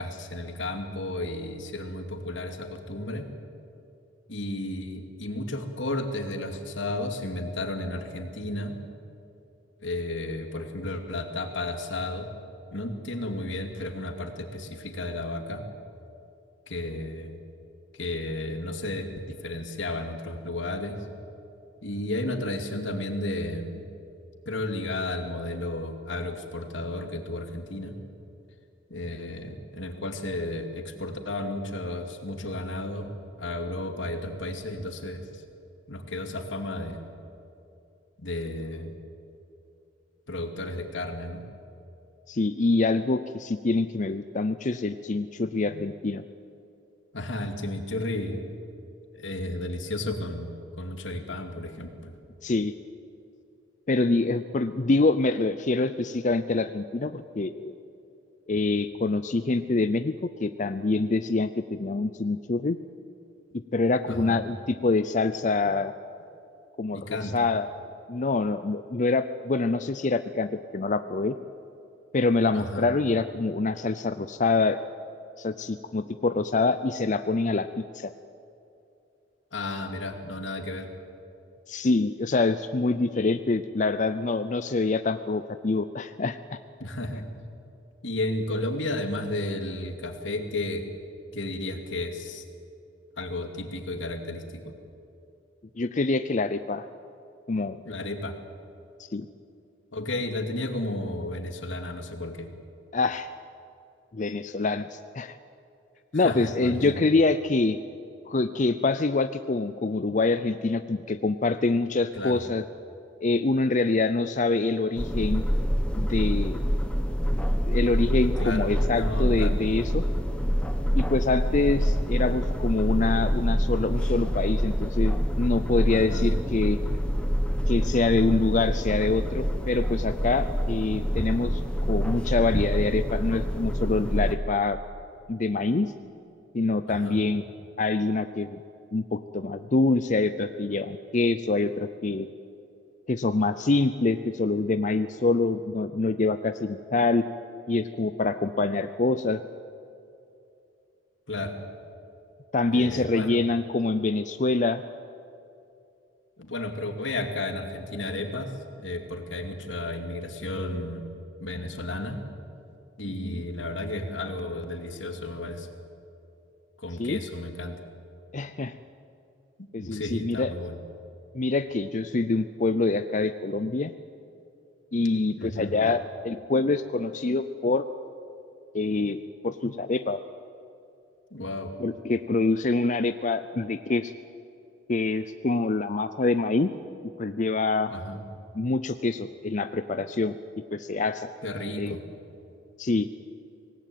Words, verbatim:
en el campo y hicieron muy popular esa costumbre. Y, y muchos cortes de los asados se inventaron en Argentina. Eh, por ejemplo, la tapa de asado. No entiendo muy bien, pero es una parte específica de la vaca que, que no se diferenciaba en otros lugares. Y hay una tradición también de, creo, ligada al modelo agroexportador que tuvo Argentina, eh, en el cual se exportaban muchos, mucho ganado a Europa y otros países, entonces nos quedó esa fama de, de productores de carne, ¿no? Sí, y algo que sí tienen que me gusta mucho es el chimichurri argentino. Ajá, el chimichurri es delicioso con, con un choripán, por ejemplo. Sí, pero di- eh, por- digo, me refiero específicamente al argentino porque eh, conocí gente de México que también decían que tenían un chimichurri, y, pero era como Ajá, una- un tipo de salsa como picante. rosada. No, no, no, no era, bueno, no sé si era picante porque no la probé, pero me la Ajá. mostraron y era como una salsa rosada, o sea, así como tipo rosada, y se la ponen a la pizza. Ah, mira, no, nada que ver. Sí, o sea, es muy diferente, la verdad no, no se veía tan provocativo. Y en Colombia, además del café, ¿qué, qué dirías que es algo típico y característico? Yo creería que la arepa, como, La arepa. sí. Ok, la tenía como venezolana, no sé por qué. Ah, venezolanos. No, pues eh, yo Porque, creería que, que pasa igual que con, con Uruguay y Argentina, como que comparten muchas claro, cosas. Eh, uno en realidad no sabe el origen de, el origen como claro, exacto no, de, claro. de eso. Y pues antes éramos como una, una sola, un solo país, entonces no podría decir Ajá. que, que sea de un lugar, sea de otro, pero pues acá eh, tenemos como mucha variedad de arepa, no es como solo la arepa de maíz, sino Ajá. también hay una que es un poquito más dulce, hay otras que llevan queso, hay otras que, que son más simples, que solo es de maíz solo, no, no lleva casi ni sal y es como para acompañar cosas. Claro. También se Eh, bueno, rellenan como en Venezuela. bueno, probé acá en Argentina arepas, eh, porque hay mucha inmigración venezolana y la verdad que es algo delicioso, me parece. Con queso, ¿Sí? me encanta. Pues sí, Sí, sí, está mira, muy bueno. mira que yo soy de un pueblo de acá de Colombia y pues Ujú. allá el pueblo es conocido por, eh, por sus arepas, Wow. porque producen una arepa de queso, que es como la masa de maíz y pues lleva Ajá. mucho queso en la preparación y pues se asa. Qué rico. Eh, sí,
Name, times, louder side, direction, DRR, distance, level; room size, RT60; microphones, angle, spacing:
voice 1, 0.0-3.3 4.3-8.8 9.8-12.3 12.7-15.7 16.7-17.4 17.9-21.0 21.8-23.8 24.5-27.9 28.9-33.1 33.4-35.4 35.9-37.0 38.2-38.9 40.3-41.4 47.1-48.4 49.1-52.1 64.1-64.4 66.9-67.4 72.5-72.9 79.5-80.9 86.8-87.2 88.0-90.9 91.3-92.4 93.2-94.7 97.8-98.4 99.9-102.5 106.1-107.0 112.1-112.4 118.4-119.6 125.9-126.4 136.9-137.3 151.3-151.5 152.7-153.4 156.4-158.5 158.8-161.0 161.4-162.2 163.0-165.7 166.8-167.8 169.8-170.8 175.4-175.8 181.3-181.7 187.9-188.2 191.4-192.0, left 2 dB, 80° left, 5 dB, 2.5 m, -33 dB
voice 2, 42.3-46.2 52.4-52.7 53.9-57.7 58.5-62.8 63.7-65.9 66.8-67.7 68.1-71.3 72.1-74.8 75.4-78.1 81.7-86.6 95.8-96.9 97.5-97.8 99.0-99.3 102.9-103.3 104.1-105.4 106.1-107.8 108.3-112.6 113.2-115.5 116.0-116.6 117.7-120.0 121.0-126.8 127.7-131.6 131.9-134.8 135.3-135.9 136.5-137.4 137.8-138.6 138.9-142.3 143.1-147.2 147.7-149.4 152.5-154.8 163.2-163.4 167.0-167.2 168.3-168.8 169.7-170.5 171.3-173.9 174.9-177.8 178.7-179.2 179.4-180.2 181.8-184.1 184.9-186.7 187.2-187.9 188.5-190.3 190.7-191.3 191.8-192.0 192.8-193.1, left 3 dB, 40° left, 10 dB, 0.6 m, -25 dB
sound 1, 115.0-134.3, equal, 5° left, 1.2 m, -26 dB
25.5 x 18.5 x 9.2 m, 2.6 s
head